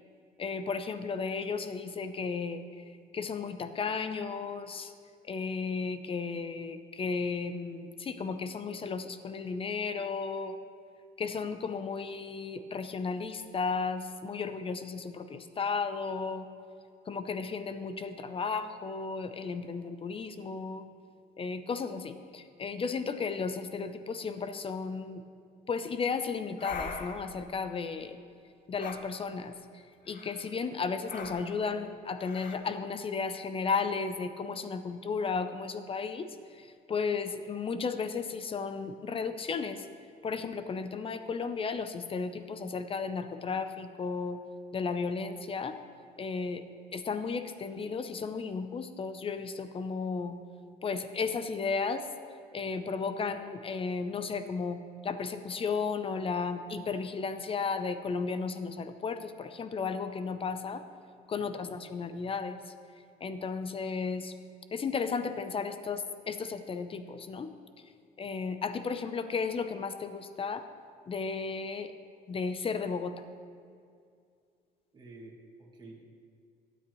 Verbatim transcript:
Eh, por ejemplo, de ellos se dice que, que son muy tacaños, eh, que, que, sí, como que son muy celosos con el dinero, que son como muy regionalistas, muy orgullosos de su propio estado, como que defienden mucho el trabajo, el emprendedurismo, eh, cosas así. Eh, yo siento que los estereotipos siempre son, pues, ideas limitadas, ¿no? Acerca de, de las personas. Y que si bien a veces nos ayudan a tener algunas ideas generales de cómo es una cultura o cómo es un país, pues muchas veces sí son reducciones. Por ejemplo, con el tema de Colombia, los estereotipos acerca del narcotráfico, de la violencia, eh, están muy extendidos y son muy injustos. Yo he visto cómo, pues, esas ideas eh, provocan, eh, no sé, como la persecución o la hipervigilancia de colombianos en los aeropuertos, por ejemplo, algo que no pasa con otras nacionalidades. Entonces, es interesante pensar estos, estos estereotipos, ¿no? Eh, a ti, por ejemplo, ¿qué es lo que más te gusta de, de ser de Bogotá? Eh, ok.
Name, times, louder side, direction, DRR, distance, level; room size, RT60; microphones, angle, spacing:
voice 1, 0.4-4.9 5.2-10.6 11.2-16.5 17.1-20.9 21.4-25.2 25.7-28.2 28.7-39.9 40.2-44.4 44.7-45.8 46.2-46.6 46.9-50.4 50.8-52.1 52.5-60.8 61.3-62.7 63.2-64.3 64.7-67.5 68.2-70.7 71.1-71.9 72.3-73.2, left 5 dB, 35° left, 10 dB, 0.7 m, -34 dB
sound 1, 26.6-27.3 28.8-29.1 30.1-30.5 31.1-31.6 32.2-32.6, left 5 dB, 50° left, 1.0 m, -41 dB
voice 2, 61.4-61.7 74.9-76.0, right 2 dB, 25° right, -2 dB, 2.1 m, -50 dB
16.5 x 10.0 x 3.1 m, 2.3 s
cardioid pair, 110°, 17 cm